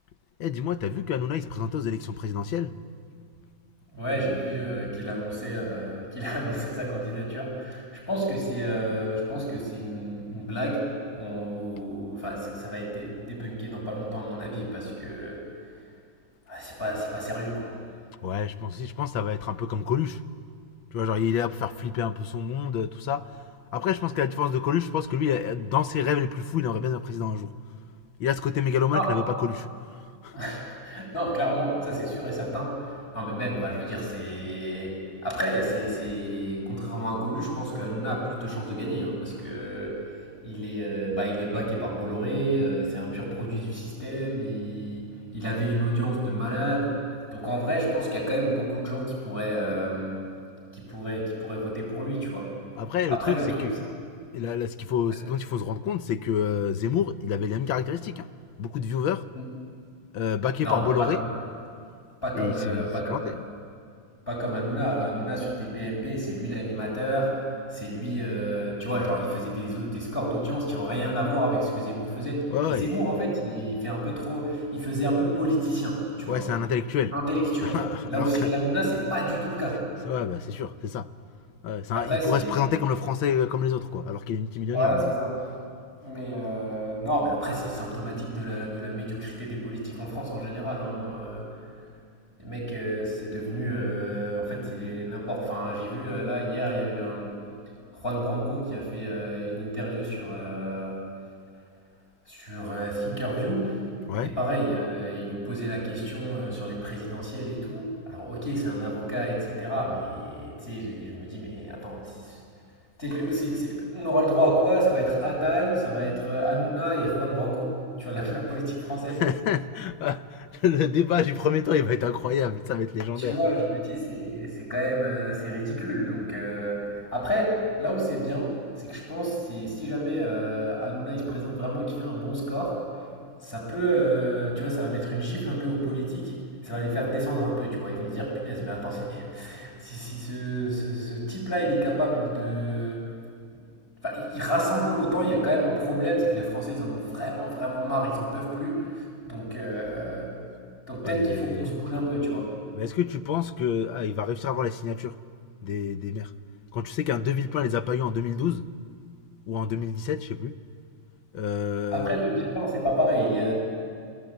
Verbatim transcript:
Eh, dis-moi, t'as vu qu'Hanouna il se présentait aux élections présidentielles? Ouais, j'ai vu euh, qu'il annonçait, euh, qu'il a annoncé sa candidature. Je pense que c'est, euh, je pense que c'est une, une blague. On- Enfin, ça, ça va être dé- débunké dans pas longtemps, à mon avis, parce que ah, c'est pas, c'est pas sérieux, quoi. Ouais, je pense aussi, je pense que ça va être un peu comme Coluche. Tu vois, genre il est là pour faire flipper un peu son monde, euh, tout ça. Après, je pense qu'à la différence de Coluche, je pense que lui, euh, dans ses rêves les plus fous, il aimerait bien être président un jour. Il a ce côté mégalomane que n'avait pas Non, Coluche. non, clairement, ça c'est sûr et certain. Non, mais même, bah, je veux dire, c'est. Après, c'est, c'est- contrairement à Koulou, je pense que Hanouna a plus de chances de gagner, hein, parce que il est, euh, bah, il est backé par Bolloré, euh, c'est un pur produit du système, il, il avait une audience de malade. Donc en vrai, je pense qu'il y a quand même beaucoup de gens qui pourraient, euh, qui pourraient, qui pourraient voter pour lui, tu vois. Après, le Après, truc, le c'est que truc, là, là, ce, qu'il faut, ce dont il faut se rendre compte, c'est que euh, Zemmour, il avait les mêmes caractéristiques, hein. Beaucoup de viewers, euh, backé par non, Bolloré, pas, pas et comme, il s'est euh, il pas s'est planté. comme, Pas comme Hanouna. Hanouna sur T P M P, c'est lui l'animateur, c'est lui, euh, tu vois, genre il faisait des, des scores d'audience qui n'ont rien à voir avec ce que Zemmour faisait. Ouais, Et ouais, Zemmour, en fait, il fait un peu trop, il faisait un peu politicien, tu ouais, c'est vois, un intellectuel. intellectuel. Là où Alors que, Hanouna, c'est pas du tout le cas. ouais, bah, c'est sûr, c'est ça. Ouais, c'est un- il Après, pourrait se présenter comme le c'est. français euh, comme les autres, quoi, alors qu'il est multimillionnaire. Voilà, c'est ça. Mais euh, non, mais après, c'est symptomatique de la, de la médiocrité des politiques en France en général, hein. Euh, Les mecs, euh, c'est devenu. Euh, en fait, c'est n'importe. Enfin, j'ai vu euh, là, hier, il y a eu un Juan Branco qui a fait euh, une interview sur, euh, sur euh, Thinkerview. Et Ouais, pareil, euh, il lui posait la question euh, sur les présidentielles et tout. Alors, ok, c'est un avocat, et cetera. Mais tu sais, je, je me dis, mais attends, c'est- tu sais, c'est- c'est- on aura le droit à quoi? Ça va être Attal, ça va être euh, Hanouna et Juan Branco. Tu vois, la, la politique française. le débat du premier tour, il va être incroyable, ça va être Tu légendaire. vois, je me dis, c'est c'est quand même euh, c'est ridicule. Donc, euh, après, là où c'est bien, c'est que je pense que si, si jamais euh, Hanouna il se présente vraiment et qu'il fait un bon score, ça peut, euh, tu vois, ça va mettre une gifle un peu aux politiques, ça va les faire descendre un peu, tu vois. Ils vont se dire, punaise, mais attends, c'est- si, si ce, ce- ce type-là il est capable de. Enfin, il rassemble autant, il y a quand même un problème, c'est que les Français ils en ont vraiment, vraiment marre, ils en peuvent plus. Donc, euh, donc Ouais, peut-être qu'il faut qu'on se mais, bouge un peu, tu vois. mais est-ce que tu penses qu'il va réussir à avoir les signatures des, des maires? Quand tu sais qu'un De Villepin les a pas eu en deux mille douze ou en deux mille dix-sept, je sais plus. Euh, Après, le Villepin, c'est pas pareil. Euh,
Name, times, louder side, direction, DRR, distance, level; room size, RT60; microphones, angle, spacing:
voice 1, 0.4-2.8 18.2-20.2 20.9-23.3 23.7-27.5 28.2-29.7 30.2-30.4 52.8-53.9 54.3-58.3 58.6-59.2 60.1-61.2 62.3-63.4 72.5-72.9 76.3-77.2 77.6-78.5 80.0-81.1 81.6-85.2 104.1-104.4 118.9-123.4 123.7-123.8 151.0-151.8 152.7-155.1 155.6-156.3 156.7-158.7 159.5-160.6 161.3-162.2, left 8 dB, 80° left, 12 dB, 1.7 m, -28 dB
voice 2, 3.9-10.8 11.2-15.4 16.5-17.7 28.9-29.1 30.3-34.9 35.2-40.0 40.4-45.0 45.3-46.9 47.3-50.2 50.7-52.5 53.1-53.7 60.6-61.3 62.2-63.3 64.3-67.3 67.7-76.4 77.1-77.8 78.1-79.8 81.9-82.7 84.7-85.3 86.0-91.4 92.4-97.3 97.9-101.0 102.3-103.7 104.2-112.4 113.0-117.7 118.0-119.2 123.2-128.5 128.8-132.8 133.4-136.3 136.6-143.0 144.0-150.3 150.9-152.5 161.9-163.5, right 1 dB, 25° left, -2 dB, 7.2 m, -29 dB
28.5 x 21.5 x 9.1 m, 2.2 s
omnidirectional pair, 2.2 m